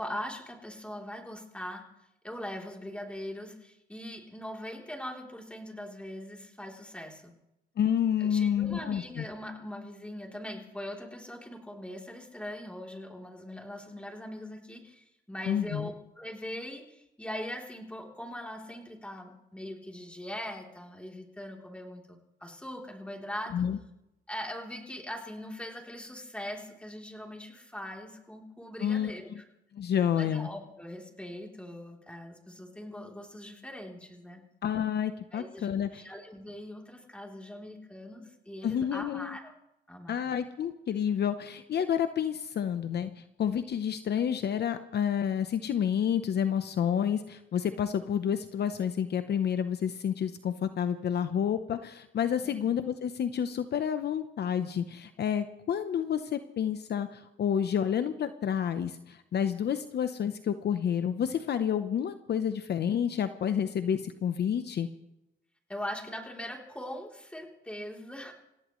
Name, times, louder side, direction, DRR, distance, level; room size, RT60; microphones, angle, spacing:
voice 1, 0.0-1.9 2.2-7.3 8.2-23.7 24.3-29.4 30.2-34.4 35.3-35.7 35.9-39.5 39.9-40.3 52.4-52.7 65.7-68.3, left 1 dB, 5° left, 1 dB, 3.4 m, -41 dB
voice 2, 7.8-9.2 15.5-15.9 23.5-23.8 28.8-29.4 29.7-30.5 34.6-36.1 38.6-39.4 40.1-64.9, left 8 dB, 55° left, 10 dB, 0.9 m, -29 dB
27.5 x 16.0 x 3.2 m, 0.87 s
cardioid pair, 90°, 20 cm